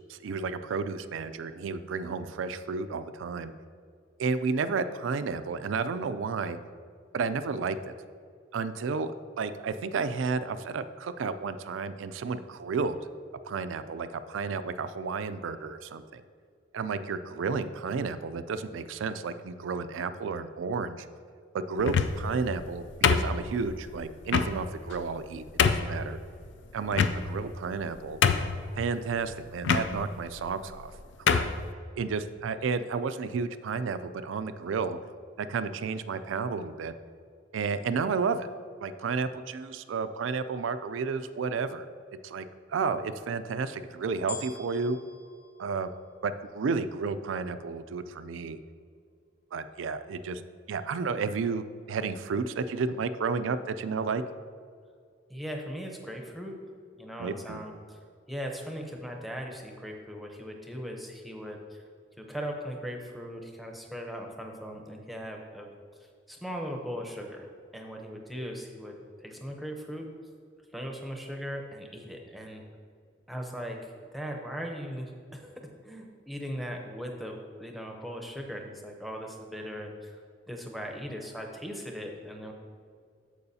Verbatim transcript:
He was like a produce manager, and he would bring home fresh fruit all the time. And we never had pineapple, and I don't know why, but I never liked it until, like, I think I had I was at a cookout one time, and someone grilled a pineapple, like a pineapple, like a Hawaiian burger or something. And I'm like, "You're grilling pineapple? That doesn't make sense. Like, you grill an apple or an orange, but grilled pineapple, because I'm a huge, like, anything off the grill I'll eat, it doesn't matter." I'm like, "A grilled pineapple? Fantastic, man. That knocked my socks off." It just, I, and I wasn't a huge pineapple, but on the grill, that kind of changed my palate a little bit. And, and now I love it. Like pineapple juice, uh, pineapple margaritas, whatever. It's like, oh, it's fantastic. It's really healthy for you. Uh, but really, grilled pineapple will do it for me. But yeah, it just, yeah, I don't know. Have you had any fruits that you didn't like growing up that you now like? Yeah, for me, it's grapefruit. You know, it's Grapefruit. um, yeah, it's funny because my dad used to eat grapefruit. What he would do is he would he would cut open the grapefruit, he kind of spread it out in front of him, and he had a small little bowl of sugar. And what he would do is he would take some of the grapefruit, sprinkle some of the sugar, and eat it. And I was like, "Dad, why are you eating that with the you know a bowl of sugar?" And he's like, "Oh, this is bitter, and this is why I eat it." So I tasted it, and then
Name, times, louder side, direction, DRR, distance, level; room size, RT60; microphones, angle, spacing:
voice 1, 0.1-3.5 4.2-6.6 7.1-7.9 8.5-13.0 13.4-16.2 16.7-21.1 21.5-26.2 26.7-28.2 28.8-30.9 31.3-31.5 32.0-35.0 35.4-36.9 37.5-38.5 38.8-41.9 42.2-45.0 45.6-45.9 46.2-48.6 49.5-50.4 50.7-54.2 57.2-57.6, right 5 dB, 85° right, 12 dB, 0.4 m, -32 dB
sound 1, 21.8-22.3 23.0-23.7 24.3-24.5 25.1-25.2 25.6-25.9 26.9-27.5 27.8-27.9 28.2-28.7 29.6-29.9 30.7-30.9 31.3-31.6, left 6 dB, 70° left, 0.4 m, -24 dB
sound 2, 44.3-46.7 47.3-47.4, left 7 dB, 85° left, 1.1 m, -45 dB
voice 2, 55.3-56.6 56.9-58.0 58.3-61.8 62.2-65.7 66.3-67.5 67.7-70.1 70.7-72.6 73.3-75.5 75.8-80.2 80.5-82.5, equal, ahead, 1 dB, 0.7 m, -39 dB
13.5 x 4.7 x 2.7 m, 2.3 s
head